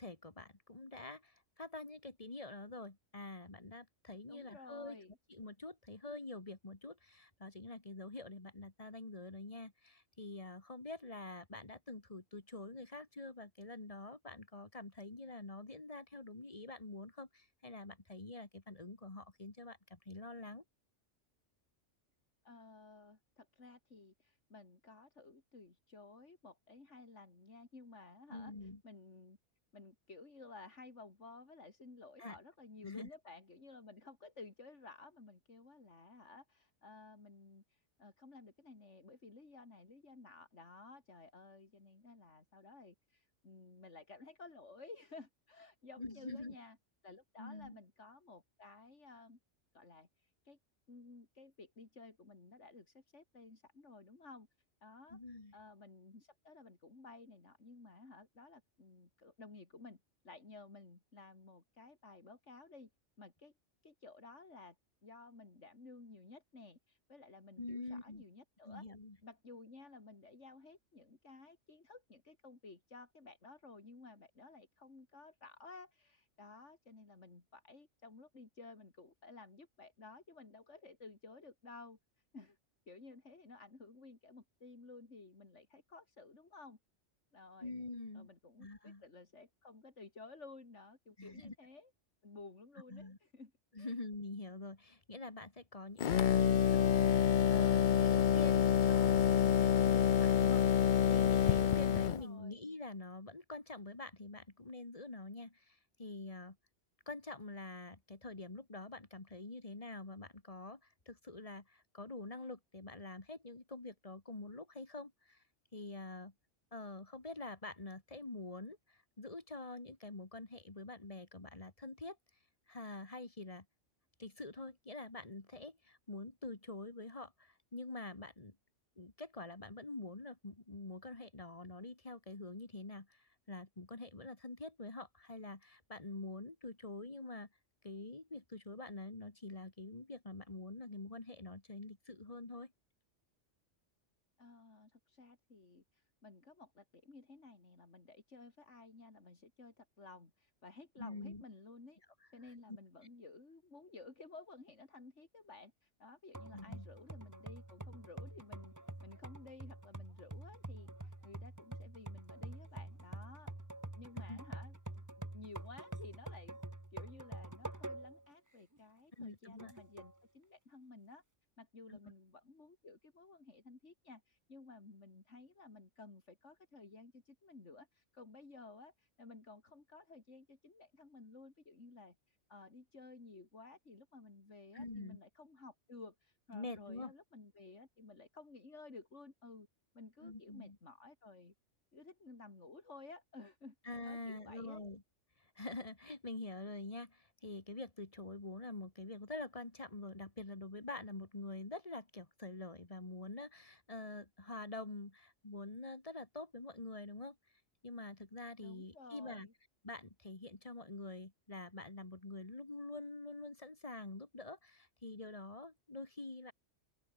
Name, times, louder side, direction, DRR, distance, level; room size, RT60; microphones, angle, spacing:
voice 1, 0.0-5.0 5.3-20.6 28.3-28.8 32.2-32.4 32.8-33.1 46.0-46.6 47.4-47.8 55.1-55.5 67.6-68.2 68.6-69.2 87.6-88.3 88.6-89.0 91.2-91.5 92.9-93.2 93.7-106.6 107.1-110.8 111.1-115.4 115.7-116.3 116.7-122.2 122.7-123.7 124.2-128.6 129.0-137.5 137.8-142.7 151.0-151.4 152.7-152.8 156.5-156.9 164.3-164.4 169.2-169.7 171.9-172.0 184.7-185.2 186.5-187.1 190.2-190.8 193.8-195.0 195.4-207.4 207.8-209.5 209.8-216.5, left 2 dB, 30° left, 2.3 m, -46 dB
voice 2, 4.3-5.1 22.4-28.5 28.8-29.4 29.7-46.8 47.0-49.4 49.7-50.6 50.9-54.5 54.8-55.2 55.5-62.9 63.2-63.5 63.8-64.8 65.0-68.8 69.2-82.0 82.3-82.6 82.9-86.8 87.3-87.7 88.1-91.9 92.2-93.5 93.8-93.9 101.9-102.6 144.4-152.0 152.3-158.7 159.0-163.5 163.9-165.0 165.3-166.6 166.9-171.2 171.6-189.7 189.9-191.5 191.9-193.7 194.0-194.9 208.6-209.5, left 3 dB, 75° left, 3.3 m, -55 dB
sound 1, 96.0-102.2, left 9 dB, 50° left, 0.7 m, -28 dB
drum open air, 156.3-168.3 168.7-168.8 169.6-170.2, right 1 dB, 15° right, 1.7 m, -47 dB
open air
omnidirectional pair, 1.2 m